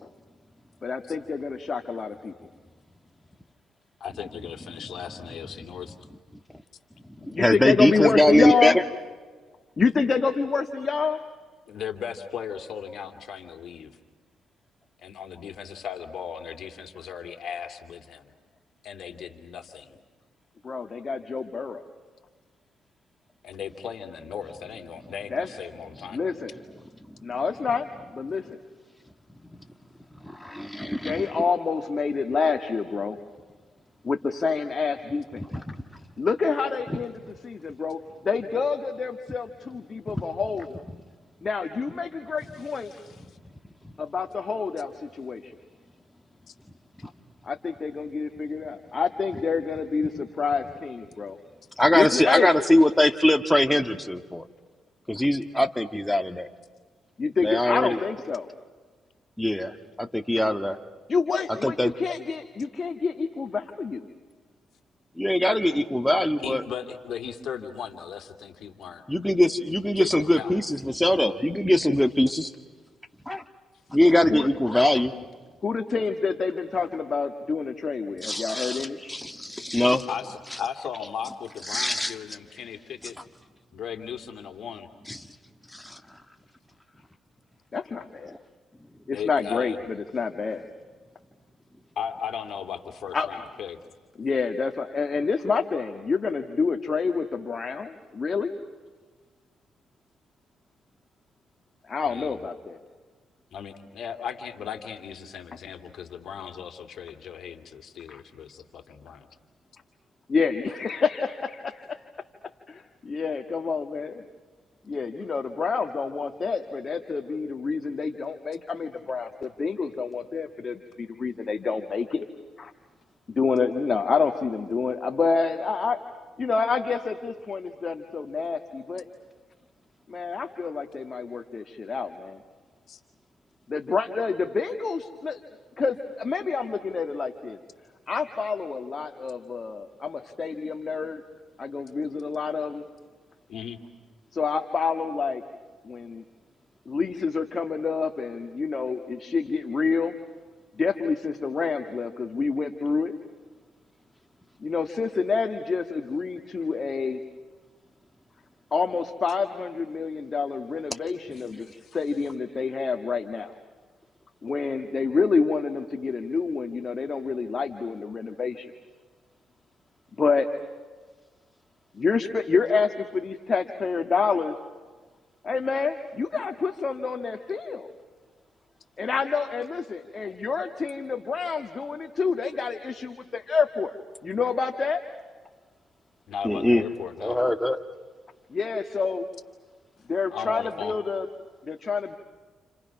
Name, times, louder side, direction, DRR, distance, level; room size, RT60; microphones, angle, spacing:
voice 1, 0.8-2.3 7.2-8.8 9.8-11.2 20.6-21.8 25.3-25.5 26.1-26.5 27.2-27.9 28.1-28.6 31.0-33.2 34.0-35.4 36.2-40.8 41.4-42.9 44.0-45.5 47.4-51.4 51.9-52.5 57.2-58.5 61.1-64.1 74.3-74.5 75.6-79.0 87.7-88.3 89.1-90.7 93.1-93.3 94.2-98.6 101.9-102.8 108.1-108.2 110.3-112.0 112.7-114.2 114.9-122.3 122.6-122.7 123.3-126.0 126.4-129.1 130.1-132.4 133.7-135.4 135.8-137.6 138.1-141.2 141.6-142.8 144.3-145.4 145.8-146.2 146.8-150.1 150.8-153.1 154.6-157.2 158.7-161.7 161.9-163.5 164.4-168.7 170.2-170.5 171.9-174.5 175.4-177.9 179.0-184.0 184.2-185.0 188.5-189.3 190.1-191.2 191.6-192.2, left 5 dB, 45° left, 5 dB, 1.7 m, -27 dB
voice 2, 4.0-6.0 11.7-14.0 15.0-18.3 18.8-20.0 23.4-26.2 42.6-43.4 46.5-46.6 66.4-69.0 70.0-70.6 80.1-83.2 83.7-84.9 89.1-89.8 92.0-93.8 102.0-102.4 103.5-109.3 132.9-133.0 143.5-143.8 161.6-162.0 186.3-187.4 190.3-190.9, left 8 dB, 65° left, 6 dB, 2.6 m, -37 dB
voice 3, 7.2-8.7 29.5-29.6 30.2-31.3 35.5-35.8 40.1-40.2 51.8-54.5 55.1-56.5 57.4-58.0 59.4-60.8 61.6-61.9 65.2-66.6 69.1-72.5 73.2-73.4 73.9-75.1 78.2-80.1 81.7-82.1 85.1-85.3 85.7-86.0 186.4-186.8 187.2-187.8, left 1 dB, 5° left, 6 dB, 1.7 m, -22 dB
30.0 x 29.5 x 6.0 m, 1.4 s
supercardioid pair, 55°, 0 cm